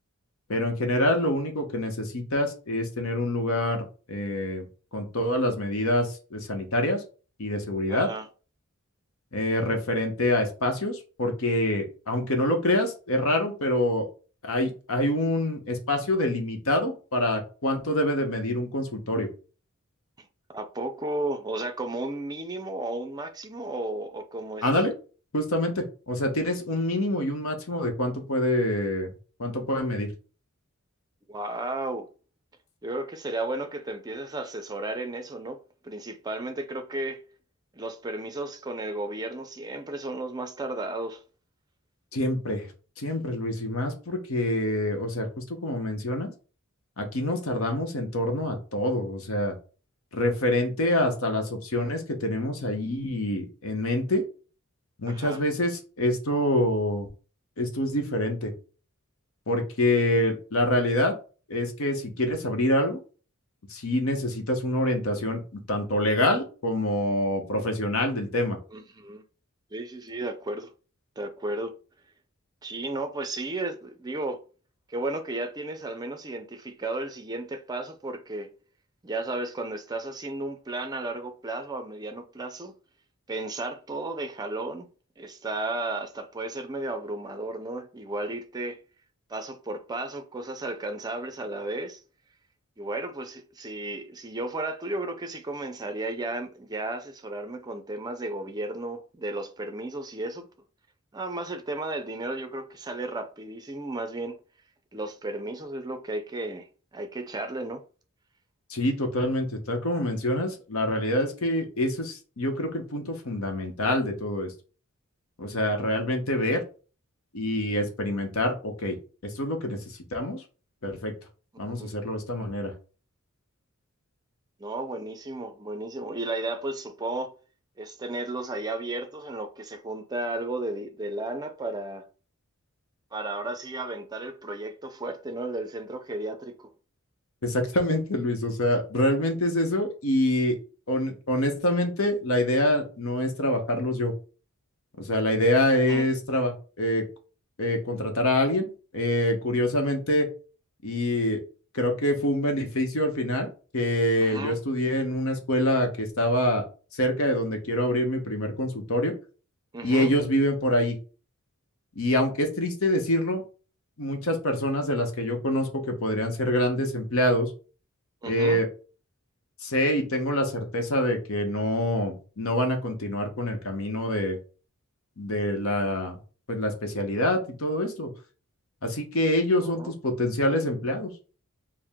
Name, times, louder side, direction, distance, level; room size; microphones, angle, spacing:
voice 1, 0.5-4.7 4.9-7.0 7.4-8.1 9.3-14.1 14.4-19.3 24.6-24.9 25.3-29.1 29.4-30.1 42.1-42.7 43.0-46.3 47.0-49.5 50.1-54.2 55.0-57.1 57.6-58.5 59.5-61.1 61.5-63.0 63.7-68.6 108.7-114.5 115.4-116.6 117.3-119.0 119.2-119.8 120.1-120.4 120.8-121.1 121.6-122.7 137.4-140.6 140.9-144.1 145.0-147.0 147.6-150.3 150.8-151.4 151.7-153.5 153.7-156.6 156.9-159.1 159.8-161.0 162.0-163.4 164.0-167.5 168.3-168.7 169.6-174.4 175.2-176.2 176.5-178.1 178.8-181.1, left 1 dB, 70° left, 0.9 m, -26 dB
voice 2, 7.9-8.3 20.2-24.8 31.3-32.1 32.8-35.6 35.8-37.2 37.7-41.2 55.1-55.4 68.7-69.2 69.7-70.7 71.2-71.7 72.6-74.4 74.9-78.5 79.0-82.7 83.3-84.9 85.2-88.8 89.3-92.0 92.8-100.5 101.1-104.4 104.9-106.7 106.9-107.8 121.8-121.9 124.6-127.3 127.8-132.1 133.1-136.7 145.9-146.1 154.2-154.6 159.7-160.1 168.2-168.6 179.6-179.9, right 2 dB, 20° right, 0.5 m, -34 dB
4.6 x 2.1 x 3.5 m
head